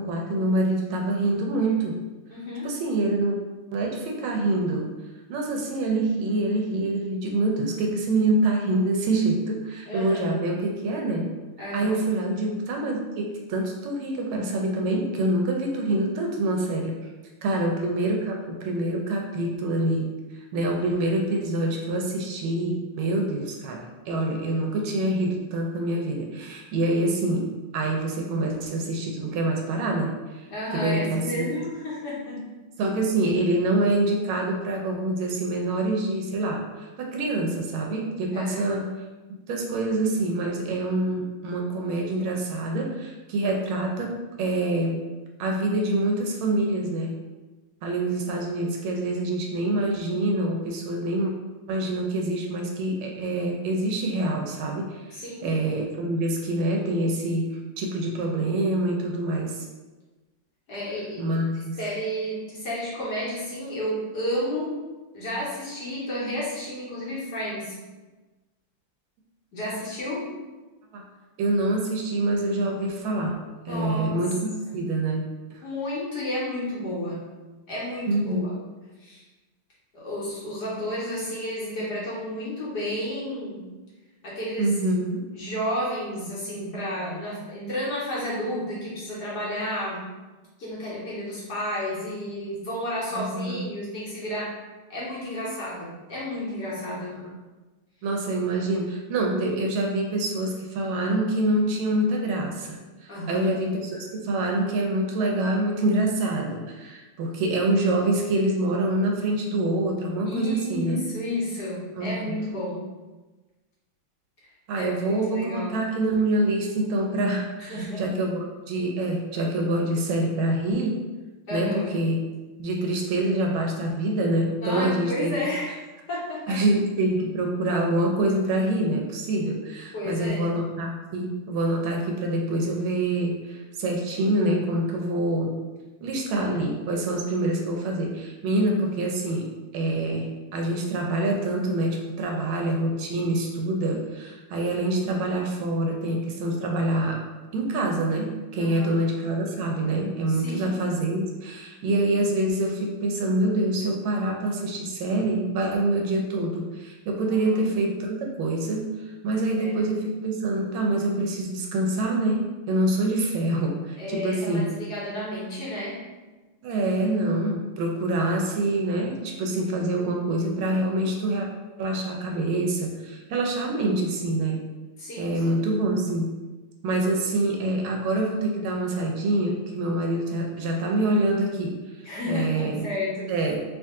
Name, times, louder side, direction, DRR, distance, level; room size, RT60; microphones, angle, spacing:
voice 1, 0.0-1.9 2.6-3.4 3.7-4.9 5.3-11.3 11.7-16.9 17.4-20.1 20.5-31.4 32.8-38.9 39.5-45.0 45.4-47.1 47.8-51.3 51.7-57.5 57.8-59.6 61.2-61.8 70.9-71.0 71.4-73.4 73.7-75.3 78.1-78.5 84.6-85.2 93.1-93.6 97.1-97.3 98.0-111.0 112.0-112.5 114.7-121.0 121.5-122.2 122.6-125.4 126.5-135.5 136.0-139.5 139.7-147.2 147.5-164.7 166.6-171.5 171.8-174.6 175.2-176.3 176.8-182.8 183.3-183.6, right 2 dB, 75° right, 1 dB, 1.4 m, -26 dB
voice 2, 2.3-2.7 9.9-10.3 11.6-11.9 17.5-17.7 30.5-32.4 38.3-38.6 55.1-55.6 60.7-61.4 61.8-64.7 65.1-67.7 69.5-70.3 73.7-74.2 75.6-77.2 77.7-78.5 79.0-79.2 79.9-83.6 84.2-84.7 85.3-90.0 90.6-94.6 94.9-97.2 103.1-103.5 110.2-112.8 114.8-115.8 117.6-118.0 121.5-122.0 124.6-125.8 126.1-126.6 129.9-130.5 148.6-149.0 150.4-150.7 157.3-157.6 159.6-159.8 164.0-166.0 175.0-175.6 182.0-183.3, left 1 dB, 55° left, -7 dB, 1.4 m, -31 dB
3.6 x 2.8 x 3.5 m, 1.2 s
omnidirectional pair, 2.4 m